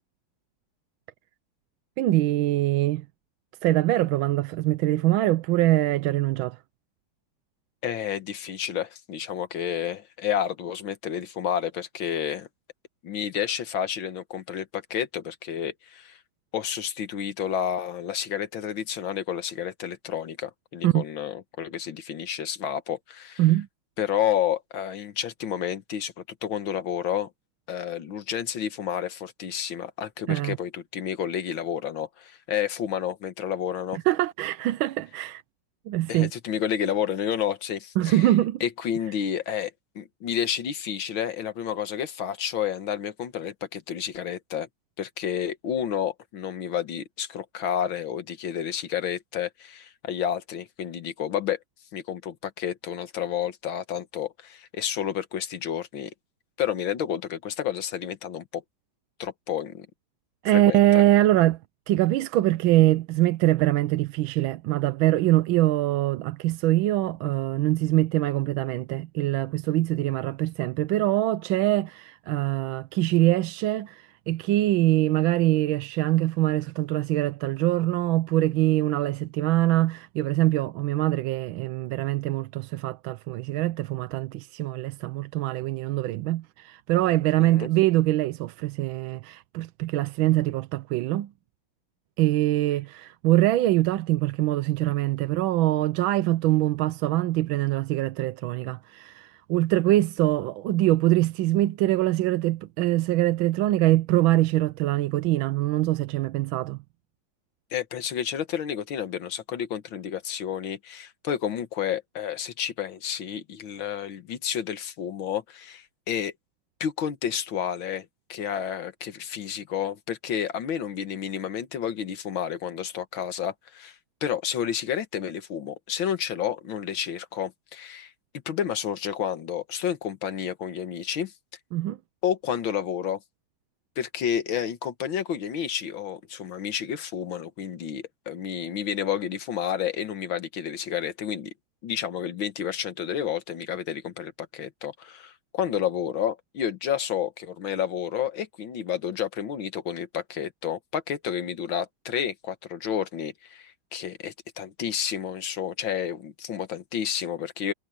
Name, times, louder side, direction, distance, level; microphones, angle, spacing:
voice 1, 2.0-3.0 3.6-6.6 20.8-21.0 23.4-23.7 30.3-30.6 33.9-35.4 35.9-36.3 38.0-38.6 60.4-61.6 61.9-91.3 92.2-106.8 131.7-132.0, right 15 dB, 85° right, 1.4 m, -23 dB
voice 2, 7.8-12.5 13.0-16.2 16.5-23.4 24.0-26.1 26.4-27.3 27.7-34.0 36.1-38.3 38.6-44.7 45.0-51.6 51.9-56.1 56.6-58.6 59.2-59.9 60.5-61.0 87.4-87.7 107.7-116.3 116.8-124.0 124.2-128.1 128.5-131.3 132.2-133.2 134.0-141.5 141.8-157.7, left 9 dB, 80° left, 2.0 m, -30 dB
omnidirectional pair, 2.2 m